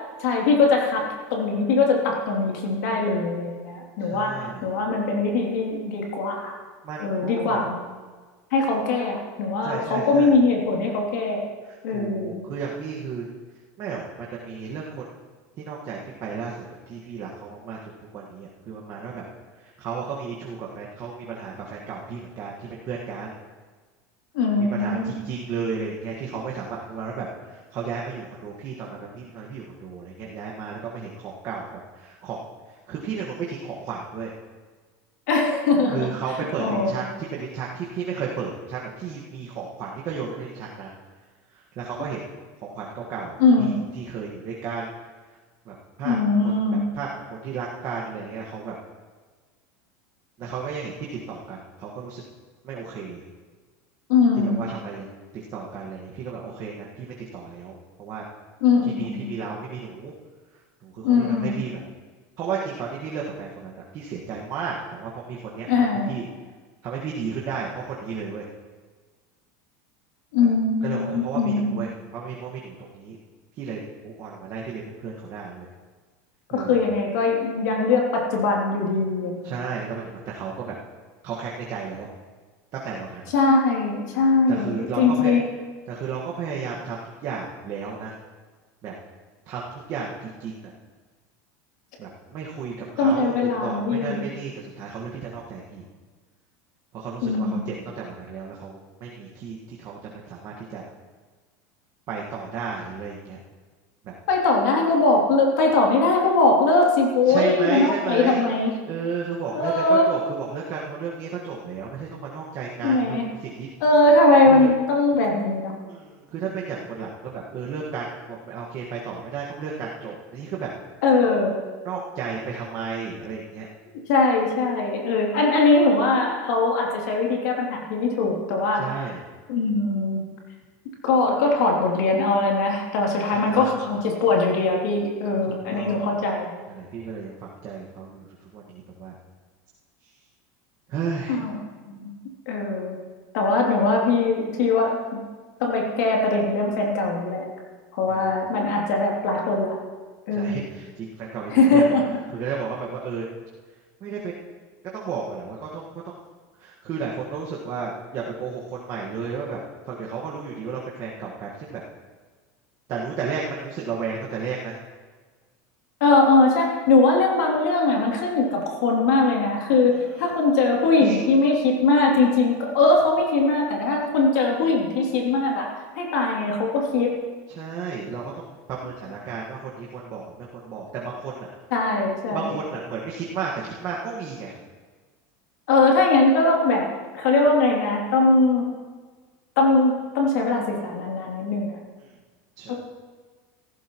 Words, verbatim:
ใช่พี่ก็จะคัดตรงนี้พี่ก็จะตัดตรงนี้ทิ้งได้เลยอย่างเงี้ยหนูว่าหนูว่ามันเป็นวิธีที่ดีกว่าเออดีกว่าให้เขาแก้หนูว่าเขาก็ไม่มีเหตุผลให้เขาแก้เออคืออย่างพี่คือไม่หรอกมันจะมีเรื่องคนที่นอกใจที่ไปล่าสุดที่พี่รักเขามากจนทุกวันนี้คือประมาณว่าแบบเขาก็มีอิชูกับแฟนเขามีปัญหากับแฟนเก่าพี่เหมือนกันที่เป็นเพื่อนกันมีปัญหาจริงๆเลยอะไรเงี้ยที่เขาไม่สามารถแล้วแบบเขาย้ายมาอยู่คอนโดพี่ตอนนั้นพี่ตอนพี่อยู่คอนโดอะไรเงี้ยย้ายมาแล้วก็ไม่เห็นของเก่าแบบของคือพี่เป็นคนไม่ทิ้งของฝากด้วยคือเขาไปเปิดลิ้นชักที่เป็นลิ้นชักที่พี่ไม่เคยเปิดชักแบบที่มีของขวัญที่ก็โยนไปลิ้นชักนั้นแล้วเขาก็เห็นของขวัญเก่าๆที่ที่เคยอยู่ด้วยกันแบบภาพคนแบบภาพคนที่รักกันอะไรเงี้ยเขาแบบแล้วเขาก็ยังเห็นที่ติดต่อกันเขาก็รู้สึกไม่โอเคที่แบบว่าทำไมติดต่อกันอะไรพี่ก็แบบโอเคนะพี่ไม่ติดต่อแล้วเพราะว่าที่มีพี่มีเราไม่มีหนูหนูคือคนที่ทำให้พี่แบบเพราะว่าจริงตอนที่พี่เลิกกับแฟนคนนั้นพี่เสียใจมากแต่ว่าพอมีคนเนี้ยพี่ทำให้พี่ดีขึ้นได้เพราะคนนี้เลยเว้ยก็เลยเพราะว่ามีหนูเว้ยเพราะมีเพราะมีหนูตรงนี้พี่เลยมูฟออนมาได้ที่เป็นเพื่อนเขาได้เลยก็คือยังไงก็ยังเลือกปัจจุบันอยู่ดีใช่แต่เขาก็แบบเขาแคร์ในใจแล้วตั้งแต่วันนั้นใช่ใช่แต่คือเราก็พยแต่คือเราก็พยายามทำทุกอย่างแล้วนะแบบทำทุกอย่างจริงๆนะแบบไม่คุยกับเขาติดต่อไม่ได้ไม่นี่แต่สุดท้ายเขาเลือกที่จะนอกใจอีกเพราะเขารู้สึกว่าเขาเจ็บตั้งแต่วันนั้นแล้วแล้วเขาไม่มีที่ที่เขาจะสามารถที่จะไปต่อได้เลยอย่างเงี้ยแบบไปต่อได้ก็บอกเลิกไปต่อไม่ได้ก็บอกเลิกสิปูใช่ไหมใช่ไหมทำไมเออคือบอกเลิกกันก็จบคือบอกเลิกกันเพราะเรื่องนี้ก็จบแล้วไม่ใช่ต้องมานอกใจกันสิ่งที่เออทำไมมันต้องแบบนี้เนาะคือถ้าเป็นอย่างคนหลังก็แบบเออเลิกกันบอกไปโอเคไปต่อไม่ได้ต้องเลิกกันจบนี่คือแบบเออนอกใจไปทำไมอะไรอย่างเงี้ยใช่ใช่เอออันอันนี้ผมว่าเขาอาจจะใช้วิธีแก้ปัญหาที่ไม่ถูกแต่ว่าอืมก็ก็ถอดบทเรียนเอาเลยนะแต่สุดท้ายมันก็ความเจ็บปวดอยู่ดีอะพี่เอออันนี้หนูเข้าใจพี่ก็เลยฝังใจเขาอยู่ทุกวันนี้แบบว่าเฮ้ยเออแต่ว่าหนูว่าพี่พี่ว่าต้องไปแก้ประเด็นเรื่องแฟนเก่านี่แหละเพราะว่ามันอาจจะแบบหลายคนละใช่จริงแฟนเก่าคือก็ได้บอกว่าแบบว่าเออไม่ได้เป็นก็ต้องบอกแหละว่าก็ต้องก็ต้องคือหลายคนก็รู้สึกว่าอย่าไปโกหกคนใหม่เลยว่าแบบตอนเดี๋ยวเขาก็รู้อยู่ดีว่าเราเป็นแฟนเก่ากันซึ่งแบบแต่รู้แต่แรกมันรู้สึกระแวงตั้งแต่แรกนะเออเออใช่หนูว่าเรื่องบางเรื่องอ่ะมันขึ้นอยู่กับคนมากเลยนะคือถ้าคุณเจอผู้หญิงที่ไม่คิดมากจริงๆเออเขาไม่คิดมากแต่ถ้าคุณเจอผู้หญิงที่คิดมากอ่ะให้ตายไงเขาก็คิดใช่เราก็ต้องประเมินสถานการณ์ว่าคนนี้ควรบอกไม่ควรบอกแต่บางคนอ่ะใช่ใช่บางคนอ่ะเหมือนไม่คิดมากแต่คิดมากก็มีไงเออถ้าอย่างนั้นก็ต้องแบบเขาเรียกว่าไงนะต้องต้องต้องใช้เวลาสื่อสารนานๆนิดนึงอ่ะ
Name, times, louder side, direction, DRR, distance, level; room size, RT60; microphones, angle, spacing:
voice 1, 0.2-6.5 7.0-7.8 8.5-11.4 11.8-12.4 24.3-25.1 35.3-36.1 36.6-36.9 43.4-43.8 46.0-46.8 54.1-54.7 58.6-59.3 61.0-61.6 65.7-66.1 70.3-71.8 76.5-79.5 83.3-85.4 93.0-94.2 97.2-97.7 104.3-108.7 109.5-110.1 112.8-113.3 113.8-115.7 121.0-121.5 124.1-128.8 129.5-130.2 131.0-136.5 141.3-141.5 141.9-142.1 142.5-143.0 143.3-145.2 145.6-147.5 147.9-149.8 150.3-150.7 151.5-152.1 166.0-175.7 176.0-177.1 181.7-182.4 185.7-186.9 187.1-188.7 189.6-191.8 192.7-192.8, left 3 dB, 85° left, -1 dB, 3.1 m, -21 dB
voice 2, 4.0-4.6 6.8-7.7 9.6-10.3 11.6-13.2 13.8-15.1 15.6-17.8 18.1-19.2 19.6-23.3 24.7-31.7 31.9-32.4 32.7-34.3 35.9-40.9 41.5-42.2 42.6-44.9 45.3-45.4 45.6-46.1 46.4-48.7 50.4-50.9 51.3-52.2 52.6-53.2 54.4-55.1 55.3-58.2 59.0-60.1 60.5-61.8 62.4-66.2 66.8-68.4 70.4-70.5 70.8-73.2 73.6-75.7 76.5-76.8 79.4-80.8 81.2-82.1 82.7-83.3 84.5-85.4 85.9-88.1 88.8-88.9 89.4-90.5 92.0-95.8 96.9-100.8 102.1-103.4 104.0-104.1 107.3-108.4 108.8-113.7 114.5-114.7 115.9-120.7 121.8-123.7 128.7-129.2 133.3-133.7 135.5-135.9 136.7-139.1 140.0-140.1 140.9-141.4 148.1-148.4 150.3-151.8 152.3-153.2 154.0-154.4 154.9-156.3 156.6-159.6 159.9-161.8 162.9-164.7 170.1-170.2 171.0-171.3 177.5-181.5 182.3-184.5 192.0-192.2 192.6-192.7, right 5 dB, 45° right, -4 dB, 1.7 m, -33 dB
16.0 x 14.5 x 3.1 m, 1.4 s
supercardioid pair, 140°, 9 cm